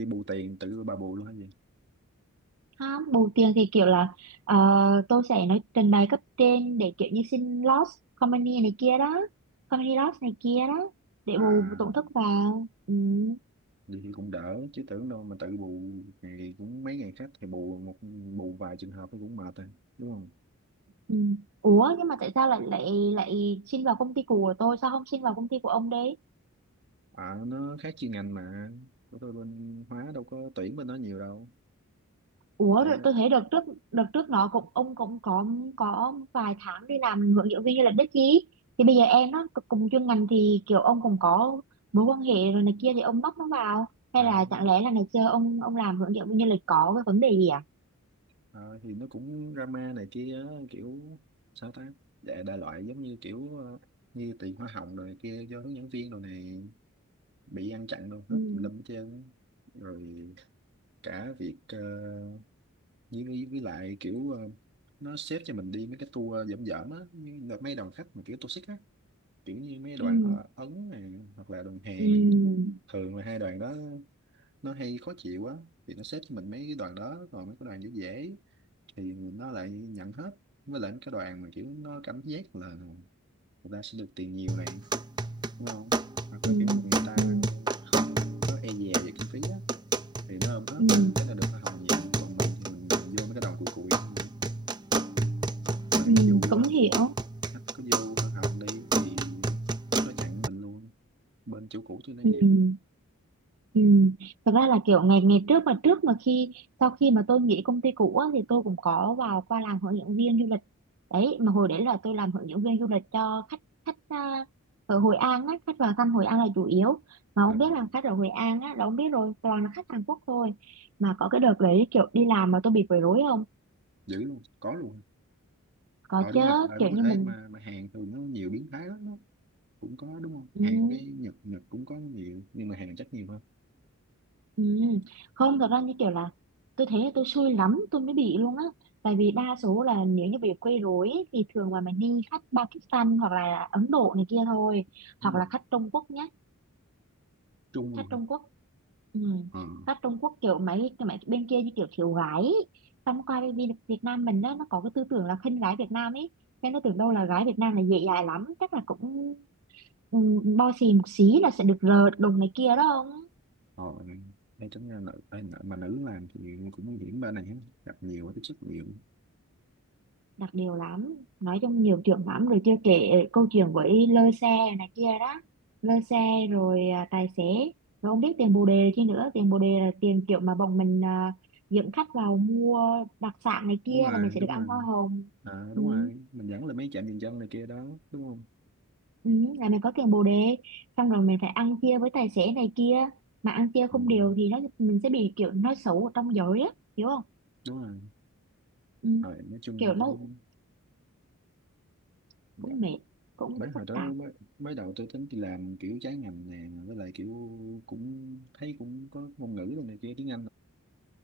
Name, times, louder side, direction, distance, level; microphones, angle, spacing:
voice 1, 0.0-1.5 11.4-12.1 13.9-20.4 27.1-31.5 32.8-33.1 44.2-44.7 48.5-51.2 51.6-52.0 52.2-53.8 54.1-56.7 57.5-59.3 59.7-60.5 61.0-62.4 63.1-64.6 65.0-68.8 69.5-72.3 72.9-74.1 74.6-78.4 79.0-80.4 80.7-83.1 83.6-84.9 85.6-89.6 90.3-90.9 91.2-94.3 95.9-96.7 97.5-99.6 100.0-100.9 101.5-102.5 117.5-117.9 124.1-125.0 126.2-129.2 129.8-133.4 145.2-145.5 147.7-148.2 149.5-149.9 163.8-169.0 183.9-184.9 185.4-188.5 193.9-194.4 197.6-198.1 199.2-200.4 202.6-202.8 203.6-210.5, right 2 dB, 50° right, 1.6 m, -38 dB
voice 2, 2.8-9.3 9.7-10.9 11.3-13.4 21.1-26.2 32.6-38.4 38.8-41.6 41.9-43.9 44.1-47.6 58.3-58.7 70.0-70.4 72.0-72.8 86.4-87.5 90.8-91.1 96.1-97.1 102.2-102.8 103.7-110.6 111.1-113.6 113.9-114.5 114.9-123.4 126.1-127.3 130.6-131.1 134.6-136.3 136.8-138.7 139.0-146.3 148.1-148.4 149.1-149.5 149.9-152.6 153.1-156.3 156.6-159.4 159.7-159.8 160.1-163.3 170.4-175.4 175.8-177.7 178.0-181.3 181.7-185.3 185.8-186.1 189.2-193.1 193.4-197.2 199.0-199.2 199.8-200.2 202.6-203.0 203.4-203.6 204.0-204.1, right 4 dB, 80° right, 0.6 m, -25 dB
sound 1, 84.5-100.5, right 2 dB, 20° right, 0.8 m, -30 dB
head